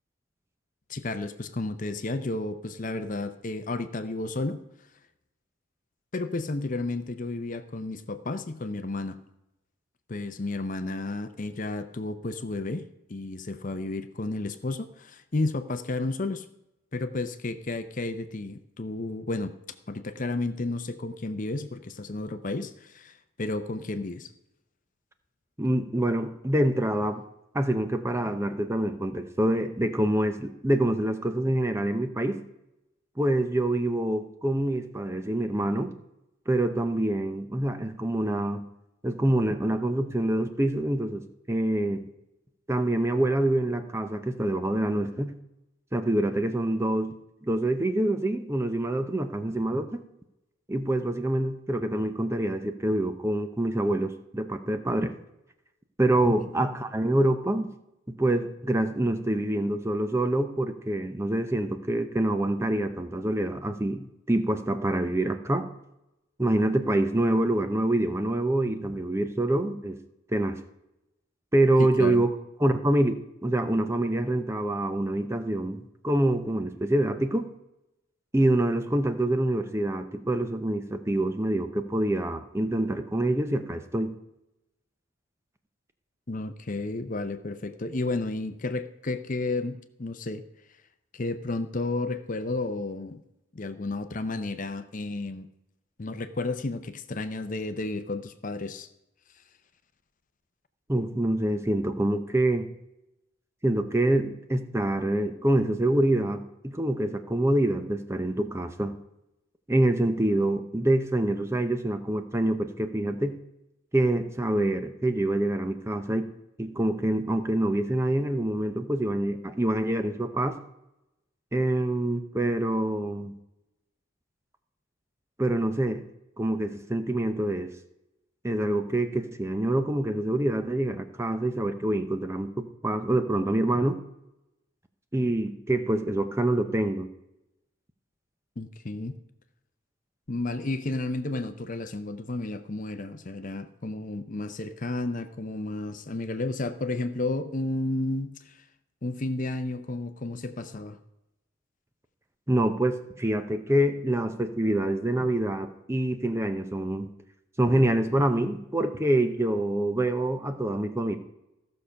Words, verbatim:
Sí, Carlos, pues como te decía, yo pues la verdad eh, ahorita vivo solo, pero pues anteriormente yo vivía con mis papás y con mi hermana. Pues mi hermana, ella tuvo pues su bebé y se fue a vivir con el esposo y mis papás quedaron solos. Pero pues, ¿qué, qué hay, qué hay de ti? Tú, bueno, ahorita claramente no sé con quién vives porque estás en otro país, pero ¿con quién vives? Mm, Bueno, de entrada, así como que para darte también el contexto de, de cómo es, de cómo son las cosas en general en mi país, pues yo vivo con mis padres y mi hermano, pero también, o sea, es como una, es como una, una construcción de dos pisos, entonces eh, también mi abuela vive en la casa que está debajo de la nuestra. O sea, figúrate que son dos, dos edificios así, uno encima de otro, una casa encima de otra. Y pues básicamente creo que también contaría decir que vivo con, con mis abuelos de parte de padre. Pero acá en Europa, pues gra- no estoy viviendo solo, solo, porque no sé, siento que, que no aguantaría tanta soledad así, tipo hasta para vivir acá. Imagínate, país nuevo, lugar nuevo, idioma nuevo y también vivir solo es tenaz. Sí, Pero yo claro. vivo con una familia, o sea, una familia rentaba una habitación como, como una especie de ático y uno de los contactos de la universidad, tipo de los administrativos, me dijo que podía intentar con ellos y acá estoy. Ok, vale, perfecto. Y bueno, ¿y qué, re- qué, qué, no sé, qué de pronto recuerdo o de alguna otra manera eh, no recuerdas, sino que extrañas de, de vivir con tus padres? Uf, no sé, siento como que Siento que estar eh, con esa seguridad y como que esa comodidad de estar en tu casa, en el sentido de extrañarlos a ellos, suena como extraño, pero es que fíjate que saber que yo iba a llegar a mi casa y, y como que aunque no hubiese nadie en algún momento, pues iban, a lle- iban a llegar mis papás, em, pero, pero no sé, como que ese sentimiento es, es algo que, que sí añoro, como que esa seguridad de llegar a casa y saber que voy a encontrar a mis papás o de pronto a mi hermano y que pues eso acá no lo tengo. Ok, vale. Y generalmente, bueno, tu relación con tu familia, ¿cómo era? O sea, ¿era como más cercana, como más amigable? O sea, por ejemplo, un, un fin de año, ¿cómo, cómo se pasaba? No, pues fíjate que las festividades de Navidad y fin de año son, son geniales para mí porque yo veo a toda mi familia.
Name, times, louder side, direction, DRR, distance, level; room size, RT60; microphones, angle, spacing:
voice 1, 0.9-4.6 6.1-9.2 10.1-12.8 13.1-16.5 16.9-19.5 19.9-24.3 56.3-56.4 71.8-72.2 86.3-90.4 91.1-93.2 93.5-95.5 96.0-98.9 138.6-139.1 140.3-148.6 149.0-151.0, left 2 dB, 40° left, 10 dB, 0.6 m, -32 dB
voice 2, 25.6-27.2 27.5-32.4 33.2-35.9 36.5-38.6 39.0-42.0 42.7-45.3 45.9-47.2 47.4-50.0 50.7-55.1 56.0-57.7 58.1-65.7 66.4-70.0 70.3-70.6 71.5-72.3 72.6-73.2 73.4-77.5 78.3-84.2 100.9-102.7 103.6-108.9 109.7-113.4 113.9-116.3 116.6-120.6 121.5-123.3 125.4-126.1 126.4-127.7 128.4-134.0 135.1-137.1 152.5-157.1 157.6-161.2, right 1 dB, 15° right, 8 dB, 0.6 m, -26 dB
14.5 x 6.6 x 5.7 m, 0.89 s
head